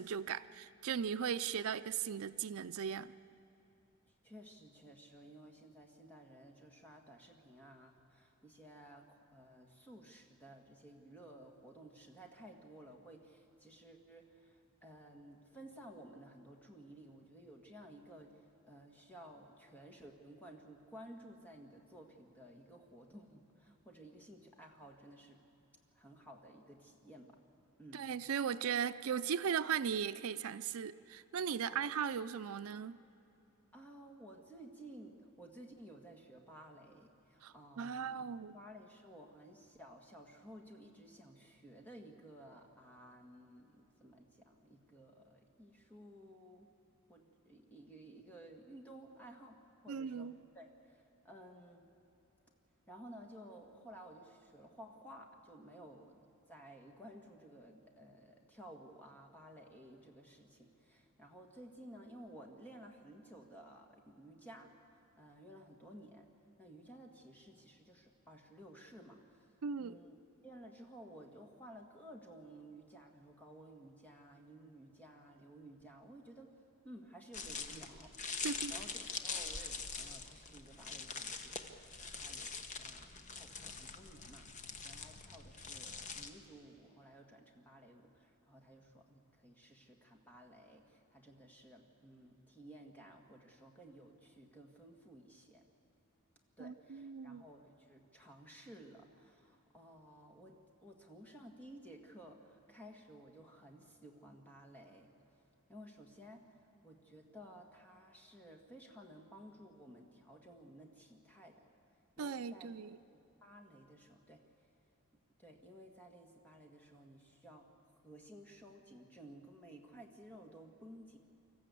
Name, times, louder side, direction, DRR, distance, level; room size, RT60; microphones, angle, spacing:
voice 1, 0.0-3.1 27.9-33.0 37.4-38.6 49.9-50.3 69.6-70.0 78.4-78.7 96.6-97.4 112.2-113.0, right 7 dB, 80° right, 13 dB, 0.5 m, -38 dB
voice 2, 4.2-25.4 25.9-27.4 27.8-28.0 31.5-31.9 33.7-46.7 47.1-49.6 49.8-51.8 52.9-56.2 56.5-64.7 65.2-66.3 66.6-69.2 69.8-70.2 70.4-76.6 76.8-95.6 96.6-105.1 105.7-111.6 112.2-113.0 113.4-114.4 115.4-117.7 118.0-121.2, right 1 dB, 5° left, 2 dB, 1.8 m, -56 dB
sound 1, 77.3-86.3, left 4 dB, 35° left, 1.0 m, -44 dB
25.5 x 14.0 x 8.4 m, 2.9 s
head